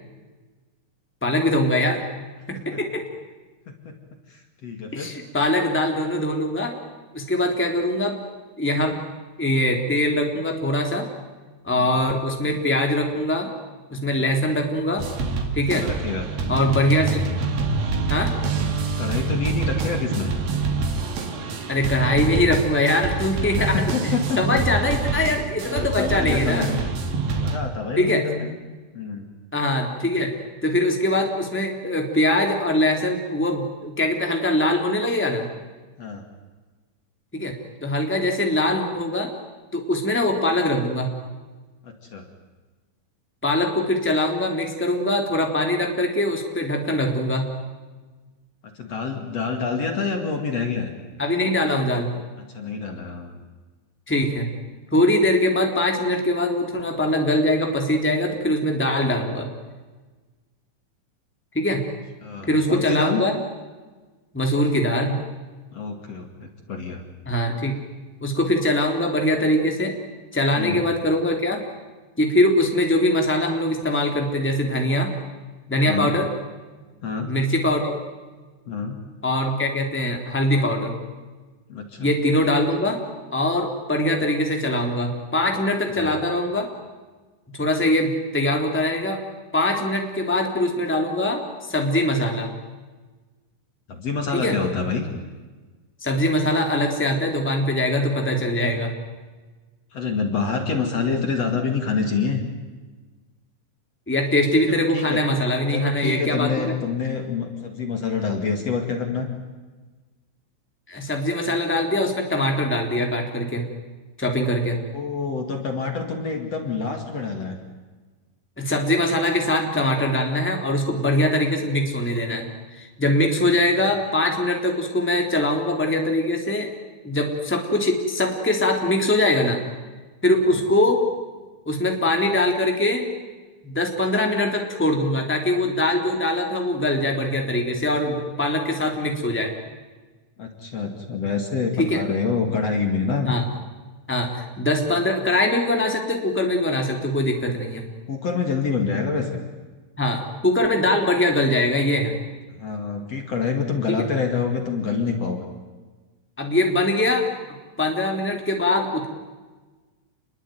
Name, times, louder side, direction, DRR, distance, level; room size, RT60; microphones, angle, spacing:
voice 1, 1.2-2.0 2.5-3.0 4.9-6.7 7.1-8.1 8.6-9.0 9.4-11.1 11.6-13.5 13.9-15.0 15.5-15.9 16.5-17.2 18.1-18.4 21.7-23.9 24.4-26.7 28.0-28.2 29.5-30.3 30.6-35.4 37.3-37.5 37.8-39.3 39.7-41.1 43.4-47.5 51.2-52.1 54.1-54.5 54.9-59.5 61.5-61.9 62.5-63.3 64.3-65.2 67.2-67.8 68.2-69.9 70.3-71.6 72.2-75.1 75.7-76.3 77.3-77.9 79.2-80.9 82.0-83.0 83.3-86.7 87.5-89.2 89.5-91.4 91.7-92.5 94.3-94.5 96.0-98.9 104.1-106.7 110.9-113.6 114.2-114.8 118.6-122.5 122.7-126.7 127.0-129.6 130.2-131.0 131.7-133.1 133.6-139.5 141.8-142.0 143.2-143.4 144.1-147.8 150.0-152.2 156.4-157.2 157.8-159.1, left 1 dB, 5° left, 2 dB, 3.1 m, -22 dB
voice 2, 4.3-5.1 11.7-12.0 14.2-14.6 15.6-16.3 19.0-20.3 23.4-24.6 25.6-26.8 27.4-28.6 28.9-29.3 36.0-36.2 41.8-42.3 48.7-50.9 52.5-53.4 62.2-63.2 65.7-67.0 70.5-70.8 75.8-76.1 77.0-77.3 78.7-79.0 81.7-82.1 85.9-86.1 93.9-95.1 99.9-102.4 104.7-105.2 105.7-109.3 114.7-117.6 130.5-130.6 140.4-143.3 148.1-149.4 152.5-155.5, left 5 dB, 50° left, 4 dB, 3.2 m, -27 dB
sound 1, 15.0-27.6, right 4 dB, 80° right, 4.5 m, -26 dB
29.0 x 22.0 x 9.3 m, 1.3 s
omnidirectional pair, 4.0 m